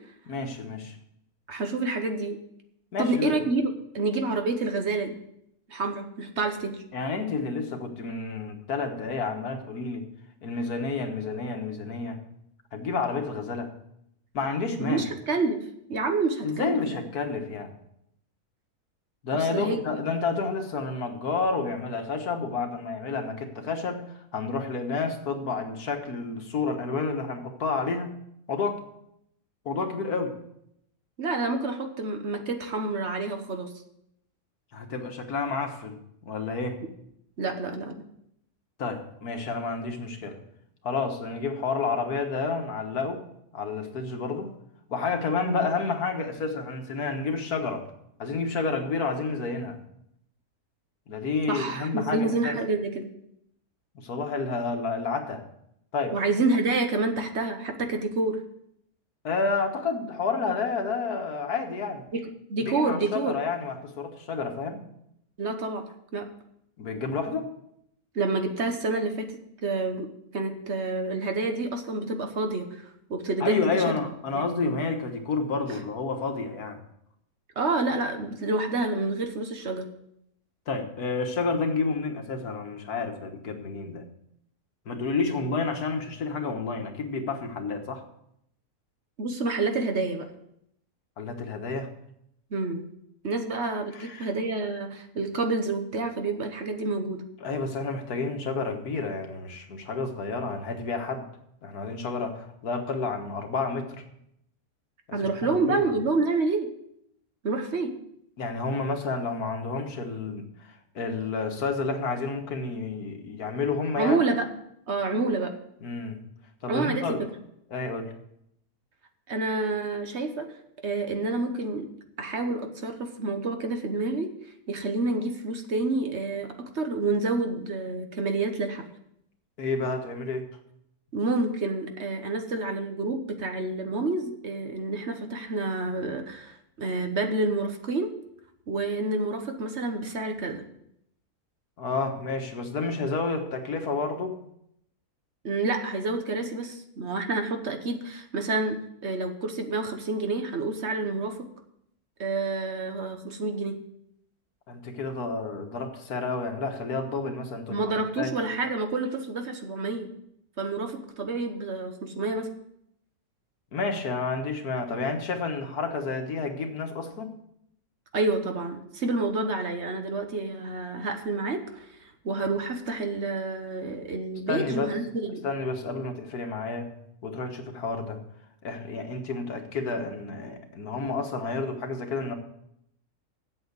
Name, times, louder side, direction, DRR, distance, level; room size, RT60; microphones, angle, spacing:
voice 1, 0.3-1.0 2.9-3.5 6.9-10.0 10.4-12.2 12.7-13.7 14.3-15.0 16.4-17.8 19.2-28.2 28.5-28.8 29.7-30.3 34.7-36.8 38.8-40.4 40.8-43.2 43.5-44.5 44.9-47.8 48.2-49.8 51.1-52.6 54.0-55.4 55.9-56.2 59.2-62.0 62.6-64.8 66.8-67.5 73.4-76.8 80.7-84.1 84.9-88.0 91.2-91.9 93.9-94.3 97.4-101.3 101.6-104.0 105.1-105.2 105.5-105.8 108.4-114.2 115.8-116.2 116.6-117.2 117.7-118.1 129.6-130.5 141.8-144.4 154.7-157.8 158.2-158.3 163.7-167.3 174.5-174.9 175.4-176.9 177.2-178.2 178.6-182.3, left 4 dB, 85° left, 5 dB, 1.9 m, -30 dB
voice 2, 1.5-2.4 3.0-5.1 5.7-6.8 14.8-15.6 15.9-16.8 19.3-20.0 31.2-33.7 37.4-38.0 45.5-45.6 51.5-53.1 56.1-58.4 62.1-63.4 65.4-65.9 66.1-66.3 68.1-69.3 69.6-73.8 74.3-74.5 77.6-79.9 89.2-90.3 92.5-92.8 93.2-97.2 105.1-106.7 107.4-107.9 114.0-114.5 114.9-115.5 116.7-117.1 119.3-120.5 120.8-121.9 122.2-124.3 124.7-128.8 131.1-138.1 138.7-140.6 145.4-151.4 152.2-153.8 157.7-160.1 160.6-162.5 168.1-175.4, right 3 dB, 50° right, 6 dB, 1.3 m, -28 dB
8.0 x 7.8 x 8.0 m, 0.75 s
omnidirectional pair, 1.6 m